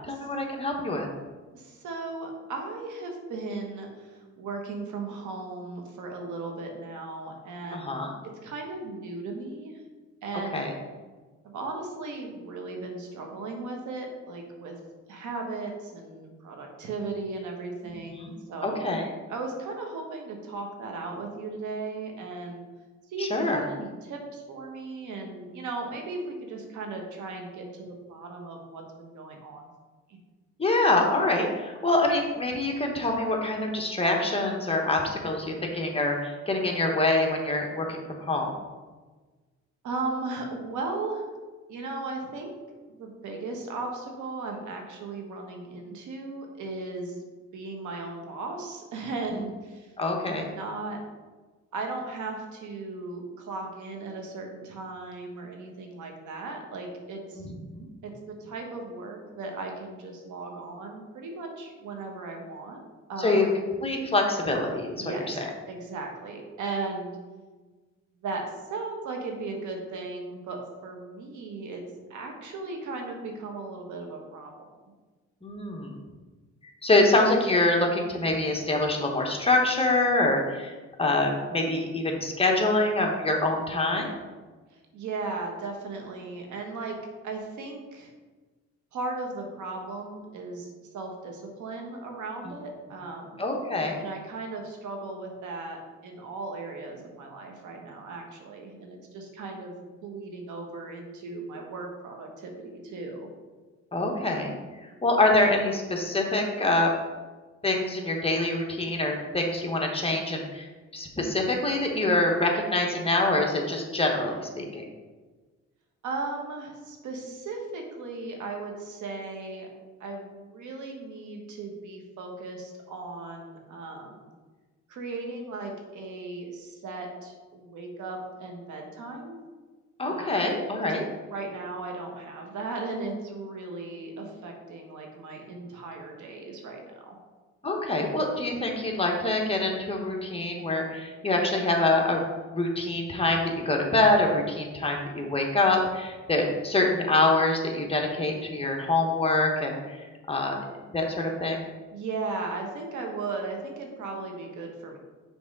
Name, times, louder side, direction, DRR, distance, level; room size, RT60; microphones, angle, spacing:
voice 1, 0.1-1.1 7.7-8.1 10.5-10.7 18.2-18.3 18.6-19.0 23.2-23.6 30.6-38.5 50.0-50.5 57.4-57.9 63.2-63.5 63.8-65.5 75.4-76.0 76.8-84.1 92.4-92.5 93.4-94.0 103.9-104.5 104.8-106.9 107.6-114.8 130.0-131.0 137.6-142.2 142.5-150.6 150.9-151.6, left 2 dB, 20° left, 1 dB, 1.2 m, -25 dB
voice 2, 1.5-8.0 8.4-9.8 10.2-10.6 11.4-14.7 15.1-18.9 19.3-22.7 23.1-29.7 30.1-30.2 39.8-41.3 41.7-42.5 42.9-47.2 47.5-49.9 50.2-51.0 51.7-57.5 58.0-63.6 65.0-65.4 65.7-67.2 68.2-71.8 72.1-74.5 84.9-87.0 87.2-88.1 88.9-93.5 94.0-103.3 116.0-119.7 120.0-124.3 124.9-129.4 130.0-130.3 130.8-137.2 151.9-155.0, right 3 dB, 75° right, 2 dB, 1.3 m, -36 dB
6.3 x 3.5 x 5.4 m, 1.3 s
cardioid pair, 90°, 30 cm